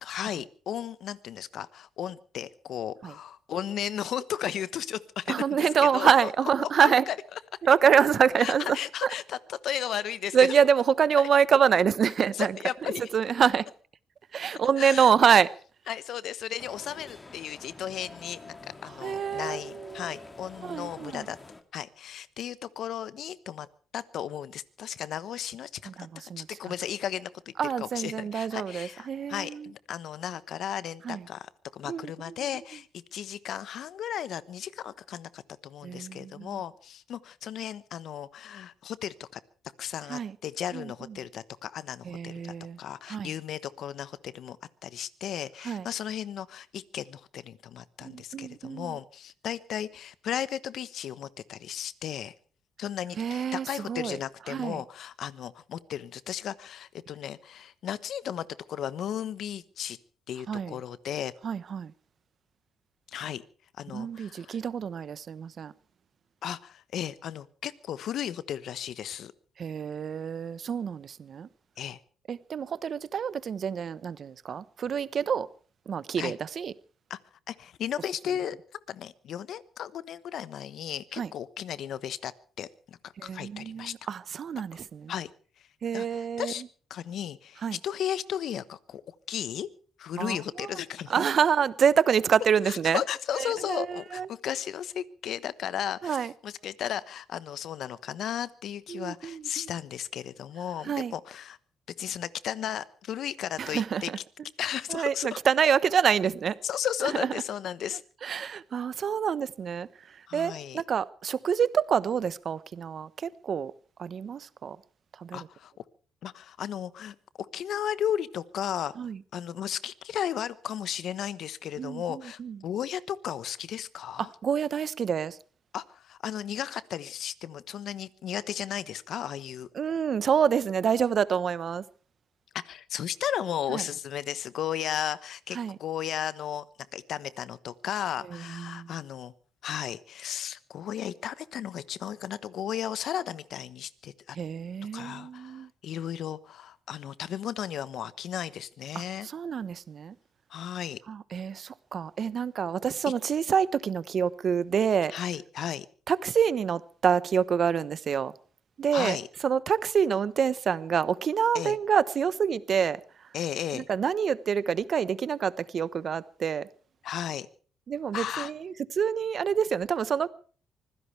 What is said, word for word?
はい。音、なんていうんですか。音って、こはい。う、怨念の音とか言うとちょっとあれなんで骨の、すけど、はい、おはい。わかります。わかりますわかります。た、例えが悪いですけど、いや、でも他にはい。思い浮かばないですね。そなんか、やっぱり、説明、はい。怨念の、はい。はい、そうです。それに収めるっていう字、糸辺に、なんか、あへの、なえ。い、はい、音はいはい。の村だと。はい。っていうところに泊まったと思うんです。確か名護市の近くだったか、名護市ちょっとごめんなさい。の近く。いい加減なこと言ってるああ、かもしれない。全然大はい。丈夫です。へはい。え。あの、那覇からレンタはい。カーとか、まあ、うんうん車でいちじかんはんぐらいだ、にじかんはかかんなかったと思ううん。んですけれどへえ。も、もうその辺、あの、ホテルとかたくさんあっはい。て、う ジャル のホテんルだとか、アナのうん。ホテルだとへえ。か、はい。有名どころなホテルもあったりして、まあ、はい。その辺の一軒のホテルに泊まったんですけれうんうんうん。ども、だいたいプライベートビーチを持ってたりして、そんなにへえ、高いすごい。ホテルじゃなくてはい。も、あの、持ってるんです。私が、えっとね、夏に泊まったところはムーンビーチっていうとはい。ころで、はいはい。はい、あの、ムーンビーチ聞いたことないです。すいません。あ、ええ、あの、結構古いホテルらしいです。へえ、そうなんですね。ええ、え、でもホテル自体は別に全然、なんていうんですか、古いけど、まあ綺麗はい。だし、あ、え、リノおベしすすめの。て、なんかね、よねんかごねんぐらい前にはい。結構大きなリノベしたって、なんかへ書いてありましえ、た。あ、そうなんですね。はい。な、確へえ、かに、はい。一部屋一部屋がこう、大きい古いあホテルだから、あ、ああ、贅沢に使ってるんですね。そうそうそうそう、むへ昔の設計だかえ、ら、はい。もしかしたら、あの、そうなのかなっていう気はしたんですけれども、はい。でも、別にそんな汚な、古いからといって、き、きそうはい。ま、そう、汚いわけじゃないんですね。そうそうそうなんです、そうなんです。ああ、そうなんですね。え、なんはい。か食事とかどうですか、沖縄。結構ありますか？食べるあ、とこ。お、ま、あの、沖縄料理とか、はい。あの、ま、好き嫌いはあるかもしれないんですけれうんうども、んうん。ゴーヤとかお好きですあ、か？ゴーヤ大好きです。あ、あの、苦かったりしても、そんなに苦手じゃないですか？ああいう。うん、そうですね、大丈夫だと思います。あ、そしたらもうおすはい。すめです。ゴーヤ、結はい。構ゴーヤのなんか炒めたのとへか、あえ。の、はい。ゴーヤ炒めたのが一番多いかなと、ゴーヤをサラダみたいにして、あ、へとか、え。いろいろ、あの、食べ物にはもう飽きないですあ、ね。そうなんですね。はい。あ、えー、そっか。え、なんか私そい、の小さい時の記憶で、はい、はい、タクシーに乗った記憶があるんですよ。で、はい。そのタクシーの運転手さんが沖縄ええ、弁が強すぎて、ええ、えなんかえ、何言ってるか理解できなかった記憶があって、はい。でも別あ、に普通にあれですよね。多分その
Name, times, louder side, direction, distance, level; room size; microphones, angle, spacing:
voice 1, 0.0-6.3 6.6-7.1 8.4-10.5 11.2-11.3 12.3-13.0 14.8-15.1 15.9-21.4 21.7-23.7 23.9-25.9 26.1-27.3 27.8-32.9 33.1-39.4 39.8-44.6 44.8-52.3 52.8-60.0 60.3-61.3 63.1-63.4 63.8-64.6 66.4-69.3 71.8-72.0 76.2-76.3 77.1-77.2 77.5-82.3 82.6-83.9 85.1-85.3 85.9-86.6 86.9-89.7 90.0-91.3 92.6-101.6 102.0-104.1 104.6-105.4 106.6-108.0 110.3-110.8 115.3-115.7 116.2-118.9 119.3-124.3 125.7-129.7 132.6-136.6 136.9-139.3 139.6-144.4 144.9-149.3 150.5-151.0 155.1-155.9 158.9-159.3 161.5-161.8 163.3-163.9 167.0-167.5 168.1-168.5, left 10 dB, 70° left, 1.1 m, -35 dB
voice 2, 5.3-7.0 7.6-8.8 9.0-9.1 10.3-12.6 13.0-13.7 14.3-15.5 19.0-20.1 20.6-21.3 25.9-26.5 27.6-29.7 31.0-31.2 31.9-32.1 35.8-36.6 40.1-40.3 40.7-40.9 42.0-42.8 43.1-43.3 45.6-45.9 48.0-49.0 53.2-54.2 54.5-54.8 60.5-60.8 61.4-61.9 63.9-65.7 69.6-71.5 72.3-75.5 75.9-76.7 81.2-81.3 83.2-85.1 85.8-86.5 87.6-87.8 90.2-90.7 91.1-93.0 93.7-94.3 96.0-96.3 98.9-99.5 100.8-101.1 103.6-104.2 104.9-106.5 108.2-109.9 110.3-113.7 114.0-114.8 115.2-115.5 119.0-119.2 121.8-122.6 124.4-125.4 129.8-131.8 133.7-133.8 135.5-135.8 138.3-138.9 144.4-145.7 148.9-149.0 149.3-150.1 151.1-155.1 156.1-158.3 158.8-159.2 159.4-163.0 163.7-166.7 167.9-170.3, right 7 dB, 55° right, 1.0 m, -26 dB
sound 1, 16.6-21.6, left 3 dB, 25° left, 2.2 m, -47 dB
25.0 x 16.0 x 3.3 m
cardioid pair, 90°, 0 cm